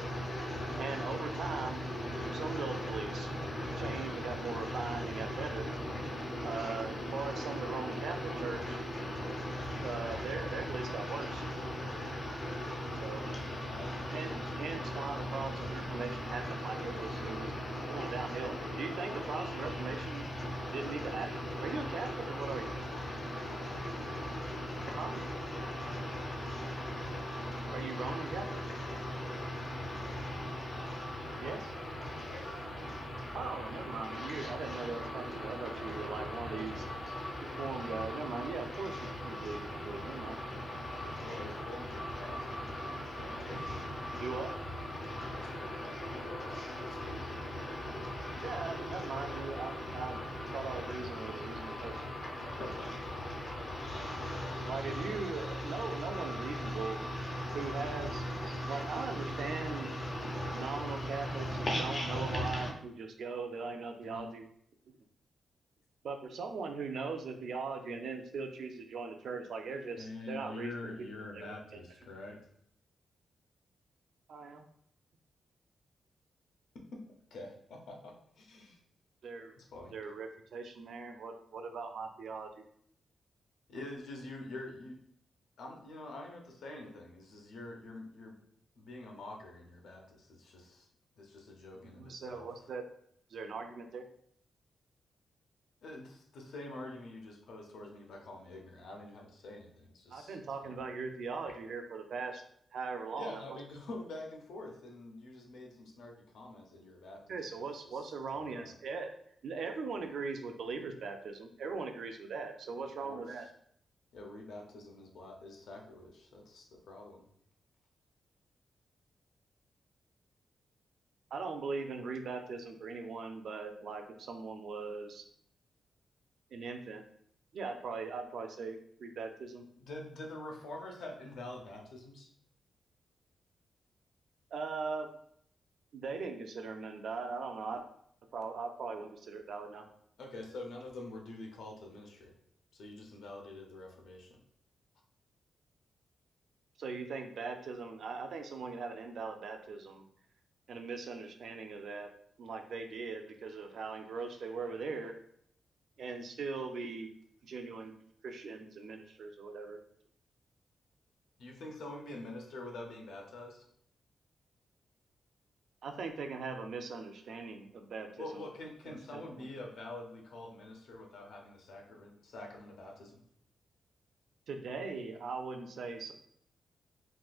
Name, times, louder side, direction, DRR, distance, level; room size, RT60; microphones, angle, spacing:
voice 1, 0.0-62.7, equal, 30° left, 0 dB, 0.6 m, -39 dB
voice 2, 0.8-1.8 2.3-3.3 3.8-5.7 6.4-8.8 9.8-11.4 13.0-13.3 14.1-17.5 17.9-20.2 20.7-21.3 21.6-22.7 25.0-25.1 27.7-28.6 31.4-31.7 33.3-36.8 37.6-40.4 44.2-44.5 48.4-50.2 50.5-52.1 54.7-57.0 57.5-58.2 58.7-59.9 60.5-64.5 66.0-71.8 74.3-74.7 79.2-79.5 79.9-82.6 91.8-92.8 93.3-94.0 100.1-102.4 102.7-103.6 107.3-109.1 109.4-113.5 121.3-125.2 126.5-127.0 127.5-129.6 134.5-135.1 135.9-137.8 138.3-139.9 146.8-150.0 150.7-152.1 152.4-155.1 156.0-157.1 157.4-157.9 158.2-159.8 165.8-168.5 168.9-169.5 174.5-176.1, right 4 dB, 60° right, 6 dB, 0.4 m, -40 dB
voice 3, 12.7-14.7 14.9-16.1 23.5-23.8 26.1-26.2 29.2-29.3 32.3-32.5 41.0-42.7 43.1-43.4 45.3-46.5 46.9-47.3 52.6-52.9 64.0-64.3 70.0-72.4 76.9-77.0 77.3-78.8 79.6-79.9 83.7-85.0 85.6-88.4 88.8-90.9 91.2-92.5 95.8-100.8 103.2-108.7 113.0-113.4 114.1-117.2 129.8-132.3 140.2-142.3 142.7-144.4 161.4-163.6 168.2-173.2, left 2 dB, 85° left, 1 dB, 0.6 m, -47 dB
3.6 x 2.4 x 2.3 m, 0.66 s
wide cardioid pair, 175°, 0 cm